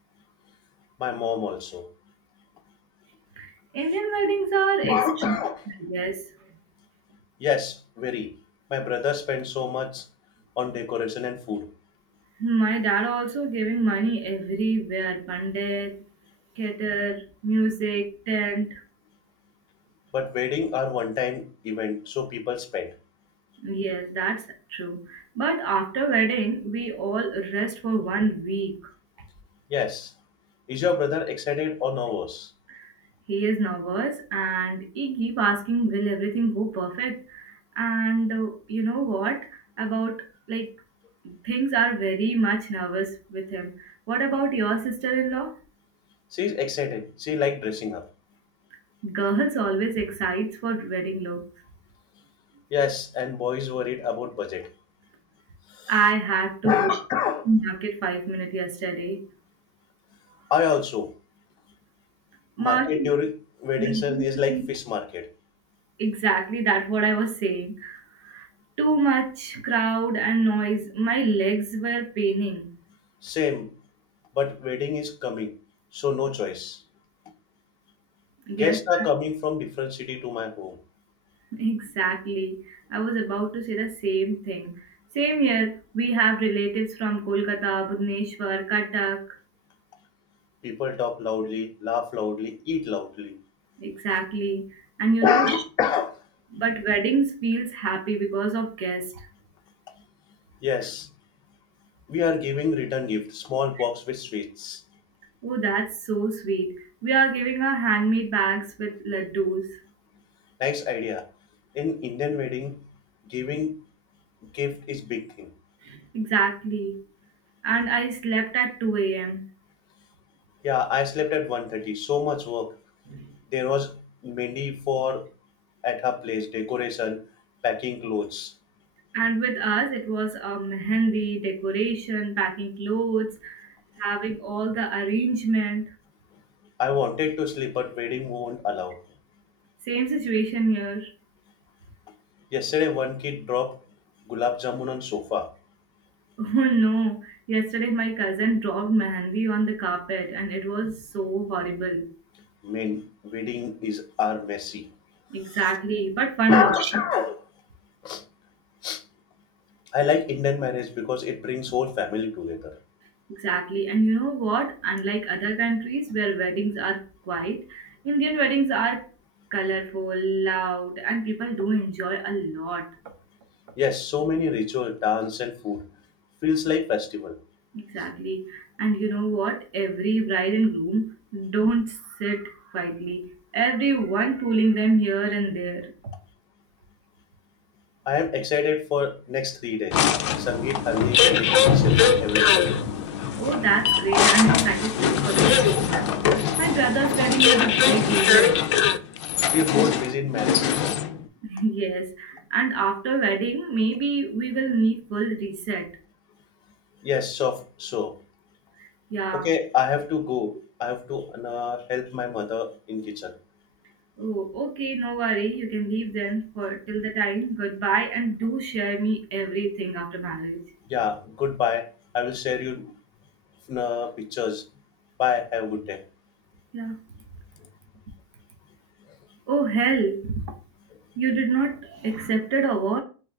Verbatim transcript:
My mom also. Indian weddings are expensive, I guess. Yes, very. My brother spent so much on decoration and food. My dad also giving money everywhere. Pandit, cater, music, tent. But wedding are one-time event, so people spend. Yes, that's true. But after wedding, we all rest for one week. Yes. Is your brother excited or nervous? He is nervous and he keep asking, "Will everything go perfect?" And uh, you know what about like things are very much nervous with him. What about your sister-in-law? She is excited. She like dressing up. Girls always excites for wedding looks. Yes, and boys worried about budget. I had to go market five minutes yesterday. I also. Market Market during wedding season is like fish market. exactly that's what I was saying. Too much crowd and noise. My legs were paining. Same, but wedding is coming, so no choice. Yes, Guests are coming from different city to my home. exactly. I was about to say the same thing. Same here. We have relatives from Kolkata, Bhubaneswar, Cuttack. People talk loudly, laugh loudly, eat loudly. Exactly. And you know, but weddings feels happy because of guests. Yes, we are giving return gift, small box with sweets. Oh, that's so sweet. We are giving our handmade bags with laddus. Nice idea. In Indian wedding, giving gift is big thing. Exactly. And I slept at two a m. Yeah, I slept at one thirty. So much work. There was many for at her place, decoration, packing clothes. And with us, it was a mehendi, decoration, packing clothes, having all the arrangement. I wanted to sleep, but wedding won't allow. Same situation here. Yesterday, one kid dropped gulab jamun on sofa. Oh no, yesterday my cousin dropped mehendi on the carpet and it was so horrible. Men, wedding is are messy. Exactly, but fun also. I like Indian marriage because it brings whole family together. Exactly. And you know what? Unlike other countries where weddings are quiet, Indian weddings are colorful, loud, and people do enjoy a lot. Yes, so many ritual, dance and food. Feels like festival. Exactly. And you know what? Every bride and groom don't sit quietly. Everyone pulling them here and there. I am excited for next three days. Sangeet, Haldi, wedding reception, everything. Oh, that's great. I'm excited too for this. My brother's wedding is a week later. We both busy in marriage season. Yes. And after wedding, maybe we will need full reset. Yes, so so. Yeah. Okay, I have to go. I have to uh, help my mother in kitchen. Oh, okay, no worry. You can leave then for till the time. Goodbye and do share me everything after marriage. Yeah, goodbye. I will share you uh, pictures. Bye. Have a good day. Yeah. Oh hell, you did not accepted award?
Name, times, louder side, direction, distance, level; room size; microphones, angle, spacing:
voice 1, 1.0-1.9 4.8-5.6 7.4-8.3 8.7-10.0 10.6-11.7 20.1-22.9 29.7-30.1 30.7-32.5 46.3-48.1 52.7-54.7 55.7-55.9 56.6-57.5 60.5-61.1 62.6-63.3 63.6-65.3 73.2-73.7 74.3-75.5 75.9-76.8 78.5-80.8 90.6-93.4 95.2-96.1 100.6-101.1 102.1-104.8 110.6-111.3 111.7-112.8 113.3-113.7 114.5-115.5 120.6-122.7 123.5-125.2 125.8-127.2 127.6-128.5 136.8-139.0 142.5-143.8 144.3-145.5 152.6-154.9 155.4-155.6 156.5-157.4 158.0-158.2 158.8-159.0 159.9-162.8 173.8-175.8 176.4-177.4 188.1-190.0 190.4-192.7 199.5-201.0 207.0-208.2 209.3-210.5 210.8-213.4 220.9-222.9 223.7-224.7 225.2-226.0 229.1-229.2, left 7 dB, 30° left, 0.5 m, -27 dB
voice 2, 3.4-5.4 5.8-6.2 12.4-16.0 16.6-18.8 23.6-24.4 24.7-28.8 32.7-32.9 33.3-40.7 41.2-45.6 49.0-51.5 55.9-57.0 57.4-59.2 62.6-63.1 63.8-64.6 66.0-68.5 68.8-72.7 78.5-79.1 81.5-84.9 85.1-89.4 93.8-95.6 96.5-99.3 105.4-109.8 115.8-117.0 117.6-119.5 123.1-123.3 129.1-133.7 134.0-135.8 139.8-141.1 146.4-152.1 155.3-156.9 163.3-169.0 169.5-172.9 177.7-185.9 193.4-198.6 201.5-205.9 208.8-209.5 214.2-220.6 226.7-227.0 229.5-230.4 231.2-233.0, right 4 dB, 80° right, 0.8 m, -26 dB
sound 1, 189.9-201.2, left 9 dB, 85° left, 0.4 m, -21 dB
2.8 x 2.4 x 3.3 m
supercardioid pair, 140°, 14 cm